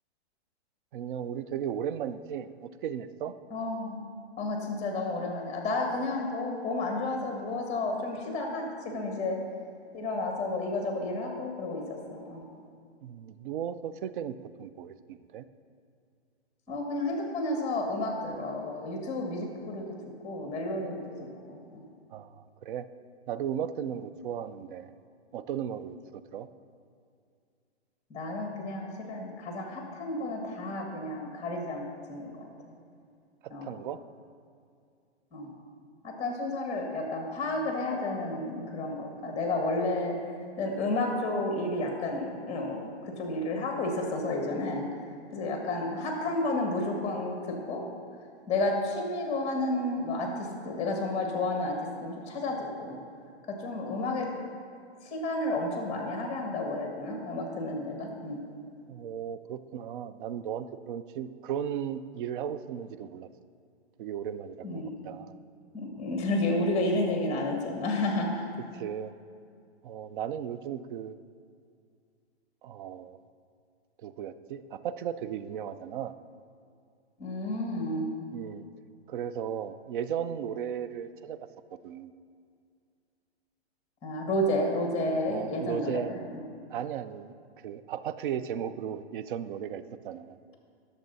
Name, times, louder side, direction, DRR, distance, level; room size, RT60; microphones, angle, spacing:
voice 1, 0.9-2.5 2.8-3.3 13.0-15.4 22.1-22.9 23.3-24.9 25.3-26.5 33.4-34.0 58.9-63.3 64.0-65.3 68.7-69.1 69.8-71.1 72.6-73.2 74.0-76.1 78.3-78.7 79.1-81.4 81.8-82.1 85.3-86.2 86.7-87.3 87.6-90.4, right 9 dB, 50° right, 12 dB, 0.5 m, -36 dB
voice 2, 3.5-4.0 4.4-9.4 9.9-12.4 16.7-19.9 20.2-21.0 21.5-21.8 28.1-32.5 33.5-33.8 35.3-35.5 36.0-40.2 40.6-44.9 45.3-47.8 48.5-51.7 52.0-52.9 53.5-54.3 55.0-58.4 64.6-64.9 65.7-68.4 77.2-78.1 84.0-86.4, left 2 dB, 20° left, 1 dB, 1.7 m, -31 dB
11.0 x 6.6 x 4.1 m, 2.3 s
hypercardioid pair, 135°, 33 cm